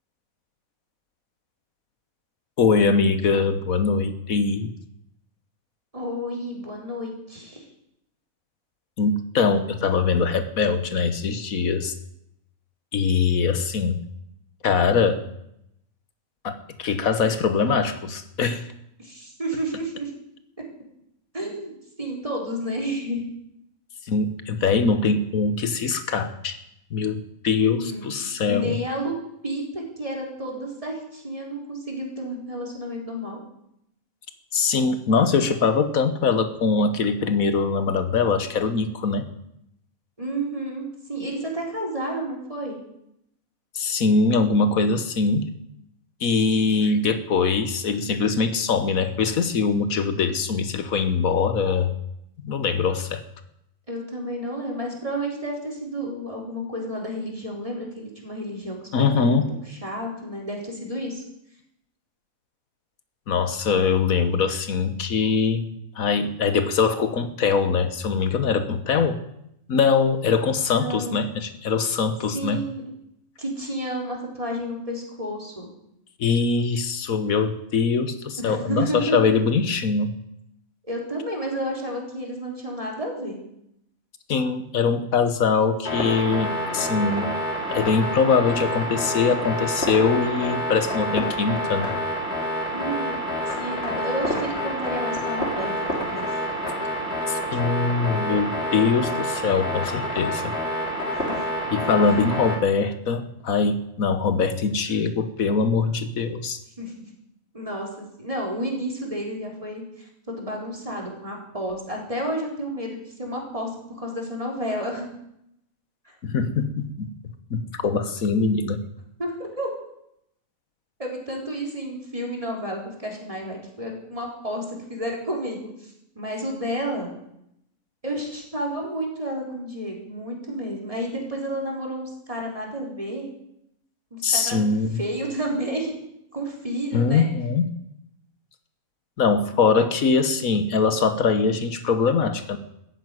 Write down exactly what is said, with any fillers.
Oi, amiga, boa noite. Oi, boa noite. Então, eu tava vendo Rebelde, né, esses dias. E, assim, cara, a- que casais problemáticos. Sim, todos, né? Sim, véi, não tem um que se escape. Meu Deus do céu. Nem a Lupita, que era toda certinha, não conseguiu ter um relacionamento normal. Sim, nossa, eu chipava tanto ela com aquele primeiro namorado dela, acho que era o Nico, né? Uhum, sim, eles até casaram, não foi? Sim, alguma coisa assim. E depois ele simplesmente some, né? Eu esqueci o motivo dele sumir, se ele foi embora. Não lembro ao certo. Eu também não lembro, mas provavelmente deve ter sido alguma coisa lá da religião. Lembra que ele tinha uma religião que os pais dele eram um Uhum. pouco chato, né? Deve ter sido isso. Nossa, eu lembro assim que. Aí, aí depois ela ficou com o Theo, né? Se eu não me engano, era com o Theo? Não, era com o Santos, Não, né? Acho que era o Santos, né? sim, que tinha uma tatuagem no pescoço. Isso, meu Deus do céu. Nossa, eu achava ele bonitinho. Eu também, mas eu achava que eles não tinham nada a ver. Sim, era um casal que, assim, é bem improvável de acontecer, aconteceu e parece que não tem química, né? Uhum, sim, cara. Eu acho que ele contaria mais pra novela, talvez. Sim, meu Deus do céu, com certeza. E falando em Roberta, ai, não, Roberta e Diego, pelo amor de Deus. Nossa, sim. Não, o início dele já foi todo bagunçado com a aposta. Até hoje eu tenho medo de ser uma aposta por causa dessa novela. Como assim, menina? Eu vi tanto isso em filme e novela que eu fiquei achando, ai, vai, que foi uma aposta que fizeram comigo. Mas o dela, eu chipava muito ela com o Diego, muito mesmo. Aí depois ela namorou uns cara nada a ver, uns cara Sim. feio também, com filho, né? Uhum. Não, fora que, assim, ela só atraía gente problemática, né?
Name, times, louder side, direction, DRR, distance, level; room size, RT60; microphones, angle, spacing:
voice 1, 2.6-4.7 9.0-11.9 12.9-14.0 14.6-15.2 16.4-18.6 24.1-26.6 26.9-28.8 34.5-39.3 43.7-45.5 46.2-51.9 52.4-53.2 58.9-59.5 63.3-65.7 66.0-69.2 69.7-72.6 76.2-80.2 84.3-87.3 87.7-91.9 97.3-100.5 101.7-106.6 116.2-117.1 117.5-118.8 134.2-135.0 136.9-137.7 139.2-142.6, left 5 dB, 90° left, 10 dB, 1.6 m, -22 dB
voice 2, 5.9-7.6 19.0-20.1 20.6-20.7 21.3-23.3 27.6-28.1 28.4-29.2 29.4-33.4 40.2-42.8 53.9-59.4 59.7-61.2 70.8-71.2 72.3-72.8 73.4-75.7 78.4-79.2 80.9-83.4 92.7-96.3 101.3-101.4 102.0-102.2 106.8-106.9 107.5-115.1 116.0-116.2 119.2-119.7 121.0-127.1 128.0-133.3 134.1-134.6 134.9-135.9 136.3-137.3, right 1 dB, 25° right, -1 dB, 4.1 m, -31 dB
sound 1, 85.8-102.6, equal, 50° left, 3.6 m, -28 dB
14.5 x 10.0 x 9.1 m, 0.79 s
omnidirectional pair, 1.4 m